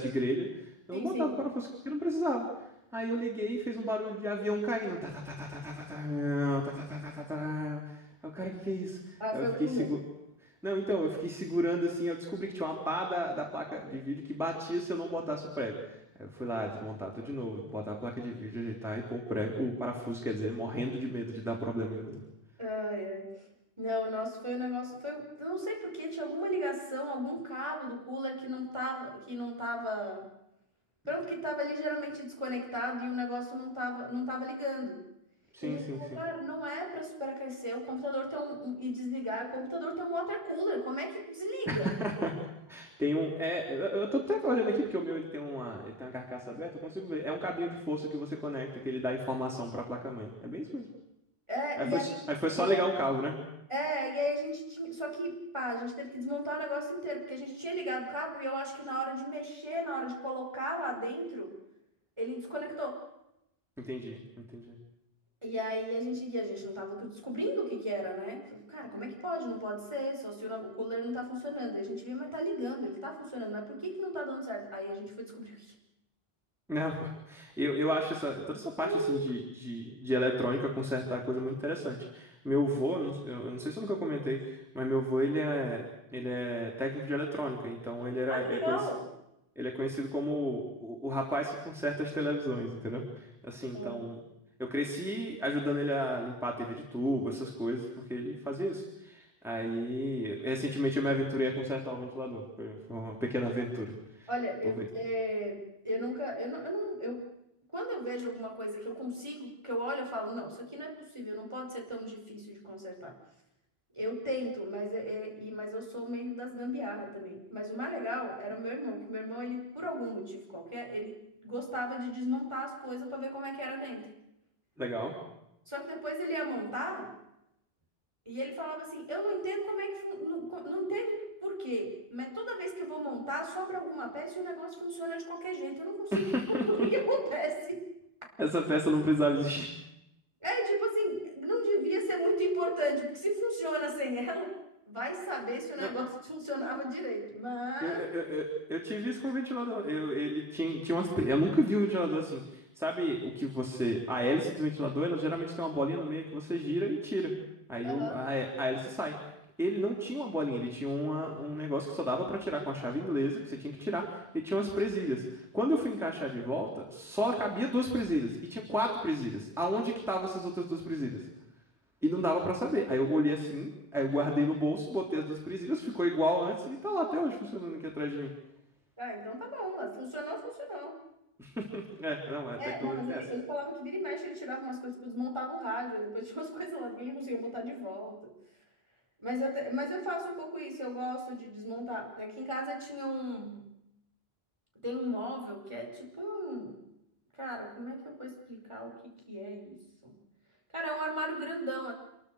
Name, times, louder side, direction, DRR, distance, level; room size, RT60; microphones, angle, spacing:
voice 1, 0.0-2.5 2.9-10.0 10.6-22.2 35.5-36.2 41.7-42.3 42.7-50.9 51.8-53.3 63.8-64.2 64.5-64.8 76.7-85.9 86.1-88.8 89.6-94.2 94.6-104.3 104.6-104.8 124.8-125.1 136.1-136.9 138.4-139.7 145.8-145.9 147.8-157.3 157.7-159.1 159.6-171.3 172.0-178.3 181.4-183.2, equal, ahead, -1 dB, 3.8 m, -32 dB
voice 2, 0.9-1.4 9.2-9.9 22.6-23.4 23.8-30.3 31.1-35.0 35.6-41.9 51.5-52.1 52.6-52.9 53.7-61.5 62.2-63.0 65.4-75.7 78.8-79.3 88.3-89.1 93.7-94.1 104.3-107.2 107.7-113.1 113.9-124.1 125.7-127.1 128.3-137.8 140.4-144.5 144.9-148.0 157.8-158.2 179.0-181.0 182.6-188.3 189.2-193.6 194.8-196.7 197.4-200.2 200.7-201.9, equal, 30° right, 1 dB, 5.4 m, -35 dB
27.0 x 23.0 x 6.6 m, 0.81 s
omnidirectional pair, 1.0 m